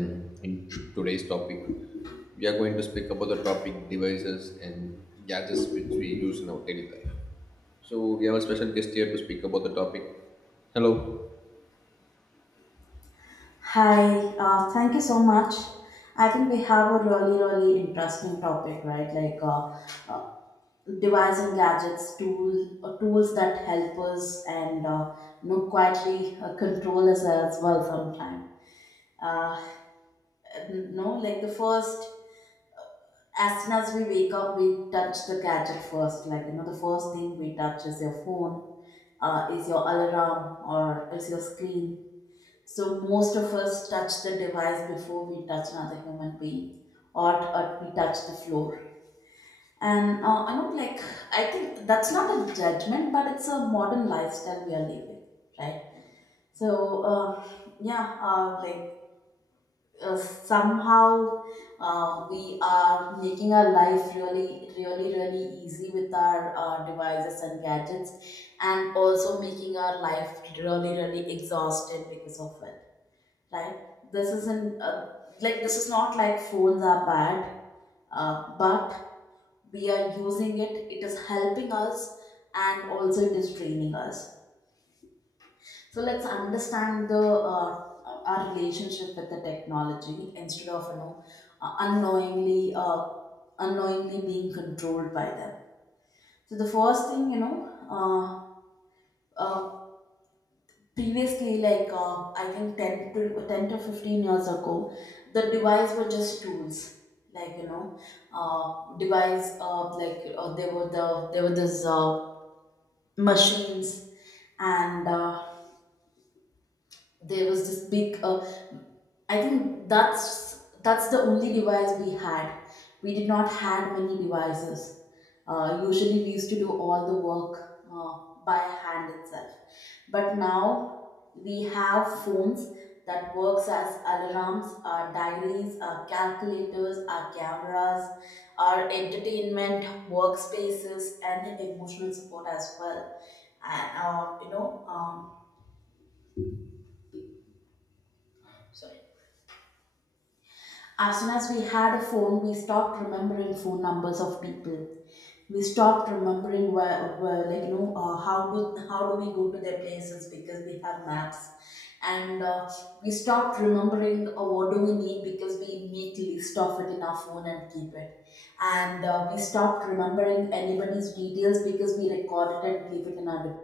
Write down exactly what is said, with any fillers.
In today's topic, we are going to speak about the topic devices and gadgets which we use in our daily life. So, we have a special guest here to speak about the topic. Hello. Hi, uh, thank you so much. I think we have a really, really interesting topic, right? Like uh, uh, device and gadgets, tools, uh, tools that help us and uh, you know, quietly uh, control us as well sometimes. Uh, no, like the first as soon as we wake up, we touch the gadget first. Like, you know, the first thing we touch is your phone, uh, is your alarm, or is your screen. So, most of us touch the device before we touch another human being, or, or we touch the floor. And uh, I don't like, I think that's not a judgment, but it's a modern lifestyle we are living, right? So, uh, yeah, uh, like uh, somehow uh, we are making our life really really really easy with our uh, devices and gadgets, and also making our life really really exhausted because of it, right? This isn't uh, like this is not like phones are bad, uh, but we are using it, it is helping us, and also it is draining us. So let's understand the uh, our relationship with the technology instead of you know uh, unknowingly uh, unknowingly being controlled by them. So the first thing you know, uh, uh, previously like uh, I think ten to ten to fifteen years ago, the device were just tools. Like you know, uh, device uh, like uh, they were the there were this uh, machines, and uh, there was this big uh, I think that's that's the only device we had. We did not had many devices. Uh, usually we used to do all the work uh, by hand itself. But now we have phones that works as alarms, our diaries, our calculators, our cameras, our entertainment, workspaces, and emotional support as well. And uh, you know, um, sorry. As soon as we had a phone, we stopped remembering phone numbers of people. We stopped remembering where, where like you know, uh, how do how do we go to their places because we have maps, and uh, we stopped remembering uh, what do we need because we make list of it in our phone and keep it, and uh, we stopped remembering anybody's details because we recorded it and keep it in our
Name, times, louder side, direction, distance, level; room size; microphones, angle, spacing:
voice 1, 0.0-0.6 0.9-1.6 2.4-5.6 6.0-7.2 7.8-10.0 10.7-11.1, left 1 dB, 10° left, 0.7 m, -29 dB
voice 2, 1.7-2.2 3.3-3.6 4.2-4.3 5.5-6.4 13.2-20.3 20.9-28.4 28.8-28.9 29.2-29.8 30.4-32.1 32.7-32.9 33.3-38.6 39.2-42.0 42.7-46.7 47.1-48.8 49.4-49.5 49.8-55.2 55.5-55.8 56.6-58.9 59.9-72.7 73.5-73.8 74.1-75.1 75.4-77.5 78.1-79.0 79.7-82.1 82.5-84.3 85.6-93.1 93.6-95.6 96.5-98.4 99.4-99.7 101.0-106.9 107.3-112.2 113.2-115.5 117.2-118.8 119.3-124.9 125.5-128.2 128.5-130.9 131.4-132.7 133.1-145.3 146.4-146.6 147.1-147.2 148.5-149.0 149.5-149.6 150.5-168.1 168.3-173.6, left 3 dB, 80° left, 0.6 m, -27 dB
9.2 x 4.9 x 2.4 m
wide cardioid pair, 70°, 6 cm